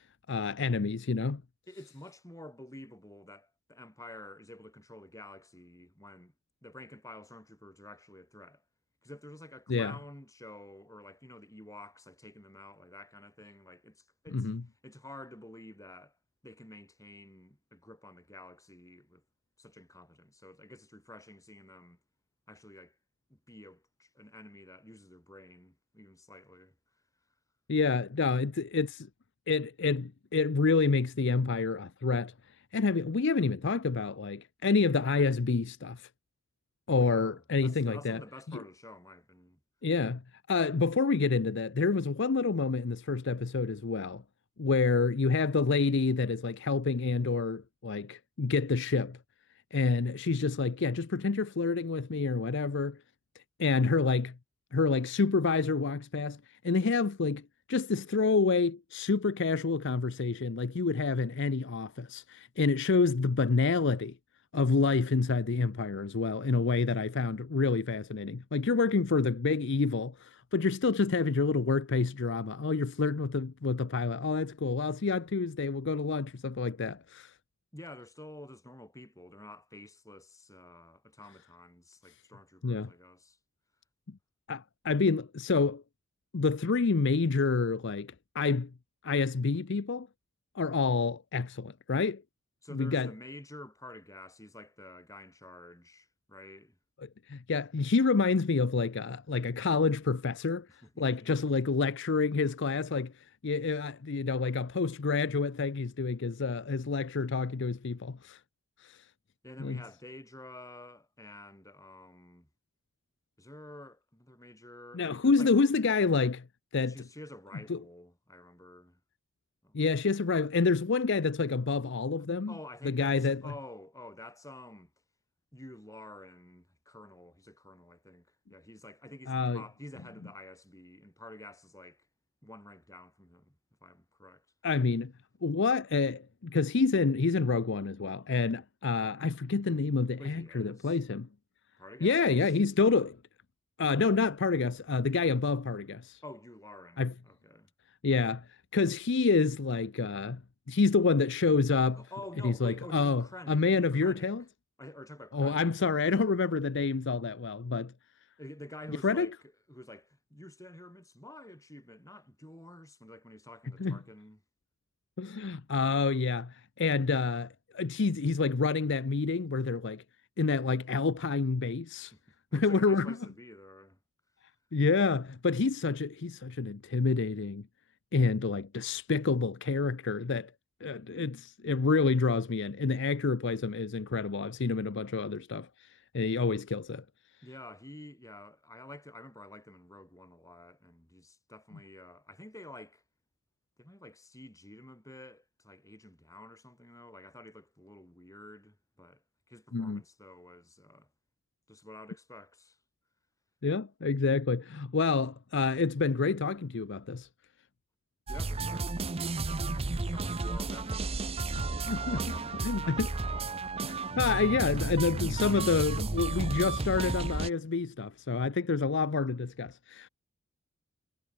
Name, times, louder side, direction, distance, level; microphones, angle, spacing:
voice 1, 0.3-1.4 9.7-9.9 14.3-14.6 27.7-29.1 29.5-32.3 32.7-36.1 36.9-38.2 38.5-38.6 39.8-40.2 40.5-44.2 44.6-49.2 49.7-53.0 53.6-54.3 54.7-56.4 56.6-57.4 57.7-64.1 64.5-77.3 82.6-82.9 84.5-85.8 86.3-88.7 89.0-90.1 90.6-92.2 92.7-93.1 97.0-100.7 101.0-103.1 103.4-108.4 108.8-109.0 109.6-109.8 114.9-116.4 116.7-116.9 117.7-117.8 119.7-122.6 122.8-123.5 129.3-129.6 134.6-135.1 135.4-141.3 142.0-143.2 143.8-146.2 147.0-147.1 148.0-148.4 148.7-150.4 150.7-152.0 152.4-154.4 155.3-157.9 159.0-159.3 163.8-164.0 165.2-170.0 170.4-172.1 172.5-173.2 174.7-177.6 178.1-180.5 180.8-185.9 186.1-187.0 199.7-200.0 203.6-207.3 211.5-212.2 212.6-213.1 213.8-220.1, left 4 dB, 60° left, 0.6 m, -28 dB
voice 2, 1.7-6.3 6.6-8.6 9.0-14.5 14.8-16.2 16.4-19.2 19.6-22.0 22.5-23.0 23.3-26.7 36.9-39.6 77.7-83.4 92.6-96.8 100.7-101.3 109.4-112.5 113.4-115.5 116.9-119.0 119.6-119.8 122.5-124.9 125.5-132.1 132.4-134.5 140.2-141.0 141.8-142.4 146.2-147.7 152.0-154.3 154.8-155.7 158.4-159.3 159.7-164.4 172.1-172.2 172.5-174.0 187.4-193.0 193.8-201.1 201.7-202.8 208.3-211.2 211.6-213.8, left 1 dB, 15° left, 7.4 m, -50 dB
sound 1, 208.3-217.5, right 3 dB, 30° right, 0.7 m, -33 dB
head